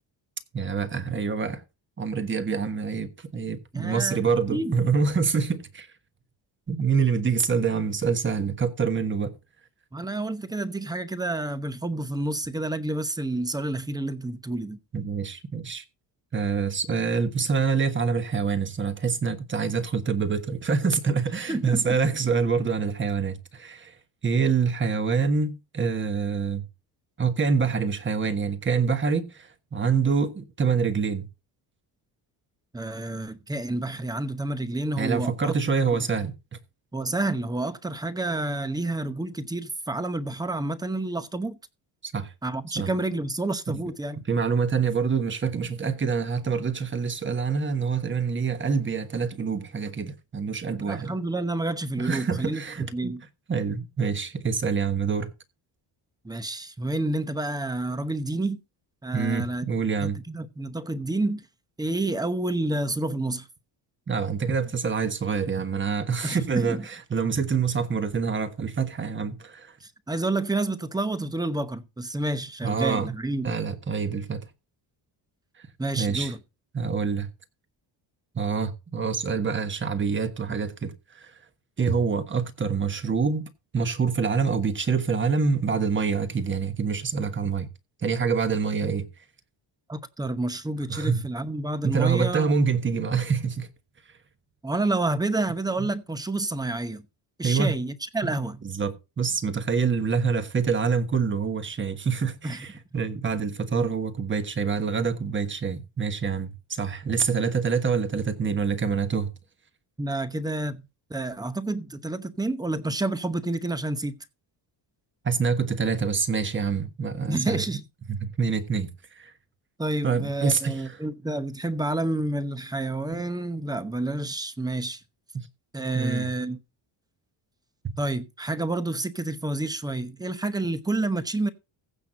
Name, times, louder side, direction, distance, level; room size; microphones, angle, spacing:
voice 1, 0.5-1.6 2.0-5.9 6.7-9.3 14.9-15.8 16.3-23.9 24.2-26.7 27.2-31.3 35.0-36.4 42.0-42.3 42.7-42.9 43.7-43.8 44.3-51.1 52.0-53.1 53.5-55.3 59.1-60.2 64.1-69.7 72.6-73.2 73.4-74.4 75.9-76.3 76.7-77.3 78.3-81.3 81.8-87.7 88.0-89.1 90.9-91.3 91.8-93.7 95.8-95.9 97.4-97.8 98.6-109.3 115.2-117.6 118.1-118.9 119.2-119.3 120.0-121.0 123.1-123.2 125.3-125.5 125.9-126.3, right 5 dB, 25° right, 1.3 m, -26 dB
voice 2, 3.7-4.7 9.9-14.8 21.5-22.0 32.7-35.5 35.9-36.0 36.9-41.6 42.4-44.2 50.8-52.6 52.9-53.2 56.2-58.6 59.0-59.7 60.0-61.4 61.8-63.5 66.2-66.8 69.8-73.5 75.8-76.4 89.9-92.5 94.6-97.1 97.4-98.6 102.4-102.6 110.0-110.8 111.1-114.2 117.3-117.8 119.8-125.0 125.7-126.6 128.0-131.5, right 2 dB, 10° right, 0.8 m, -29 dB
15.5 x 6.0 x 3.9 m
cardioid pair, 155°, 46 cm